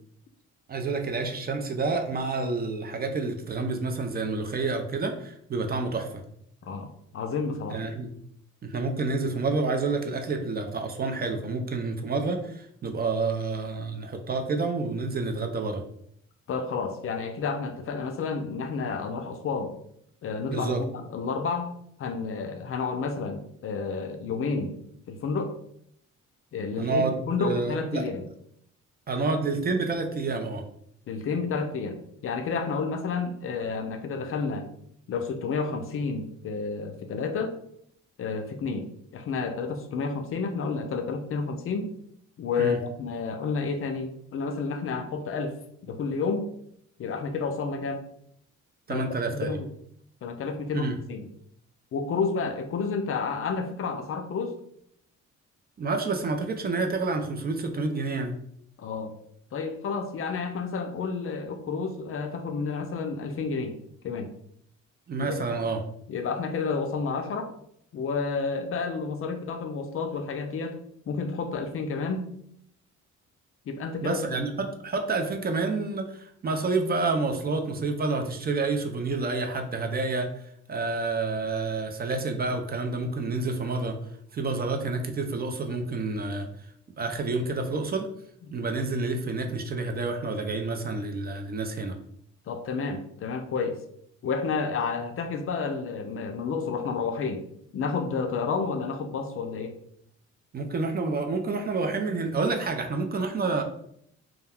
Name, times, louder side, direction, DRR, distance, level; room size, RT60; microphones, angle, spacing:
voice 1, 0.7-6.2 7.7-8.1 8.6-15.8 20.5-20.8 26.8-28.0 29.1-30.6 42.6-42.8 48.9-49.6 50.7-51.0 55.8-58.3 65.1-65.8 74.0-84.0 84.3-86.5 87.0-88.1 88.5-92.0 100.5-103.6, right 3 dB, 30° right, 4 dB, 0.4 m, -29 dB
voice 2, 6.6-7.8 16.5-19.7 20.2-21.7 22.0-24.8 25.1-25.5 26.5-28.3 31.1-34.7 35.1-37.6 38.2-41.9 42.4-45.6 45.8-46.5 47.0-48.0 48.9-49.7 50.2-51.2 51.9-54.6 58.8-59.1 59.5-63.8 64.0-64.3 65.2-65.6 66.1-67.5 67.9-70.8 71.1-72.3 73.7-74.4 88.5-88.6 92.5-93.8 94.2-97.4 97.7-99.7, left 4 dB, 45° left, 7 dB, 0.4 m, -30 dB
2.3 x 2.1 x 3.4 m, 0.71 s
cardioid pair, 90°, 30 cm